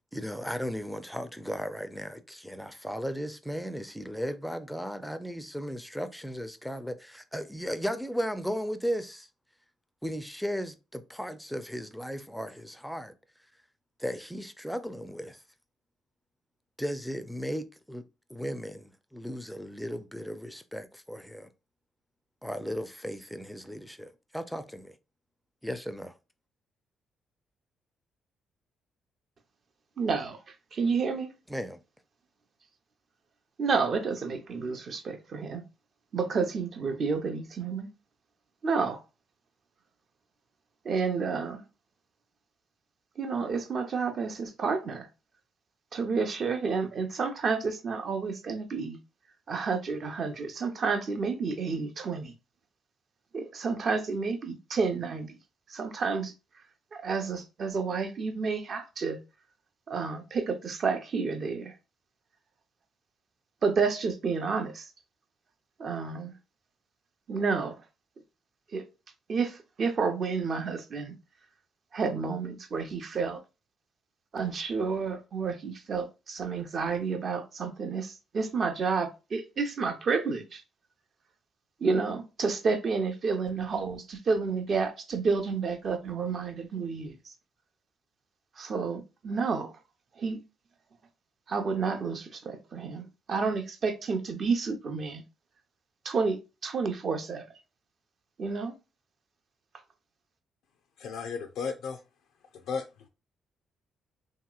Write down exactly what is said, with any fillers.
You know, I don't even want to talk to God right now. Can I follow this man? Is he led by God? I need some instructions as God led. Uh, y- y'all get where I'm going with this? When he shares the parts of his life or his heart that he's struggling with, does it make l- women lose a little bit of respect for him or a little faith in his leadership? Y'all talk to me. Yes or no? No. Can you hear me? Ma'am. No, it doesn't make me lose respect for him because he revealed that he's human. No. And, uh, you know, it's my job as his partner to reassure him. And sometimes it's not always going to be a hundred, a hundred. Sometimes it may be eighty, twenty. Sometimes it may be ten, ninety. Sometimes as a, as a wife, you may have to uh, pick up the slack here or there. But that's just being honest. Um, no. If, if, if or when my husband had moments where he felt unsure or he felt some anxiety about something, it's, it's my job. It, it's my privilege, you know, to step in and fill in the holes, to fill in the gaps, to build him back up and remind him who he is. So no, he, I would not lose respect for him. I don't expect him to be Superman twenty, twenty-four seven, you know? Can I hear the butt though? The butt.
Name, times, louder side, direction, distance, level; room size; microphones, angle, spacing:
voice 1, 0.1-9.3 10.0-13.1 14.0-15.4 16.8-18.0 18.3-21.5 22.4-25.0 25.6-26.1 31.5-31.8, equal, ahead, 0.4 m, -36 dB
voice 2, 30.0-30.4 30.7-31.3 33.6-35.7 36.1-37.9 38.6-39.0 40.8-41.6 43.2-45.1 45.9-49.0 49.5-52.3 53.3-55.4 55.7-56.3 56.9-59.2 59.9-61.7 63.6-64.9 65.8-66.3 67.3-67.8 68.7-68.8 69.3-71.2 71.9-73.4 74.3-80.6 81.8-87.3 88.6-89.7 90.2-90.4 91.5-95.2 96.0-97.5 98.4-98.7, right 5 dB, 50° right, 0.6 m, -30 dB
voice 3, 101.0-102.0 102.5-102.8, left 5 dB, 80° left, 0.3 m, -34 dB
2.9 x 2.8 x 2.3 m
cardioid pair, 90°, 0 cm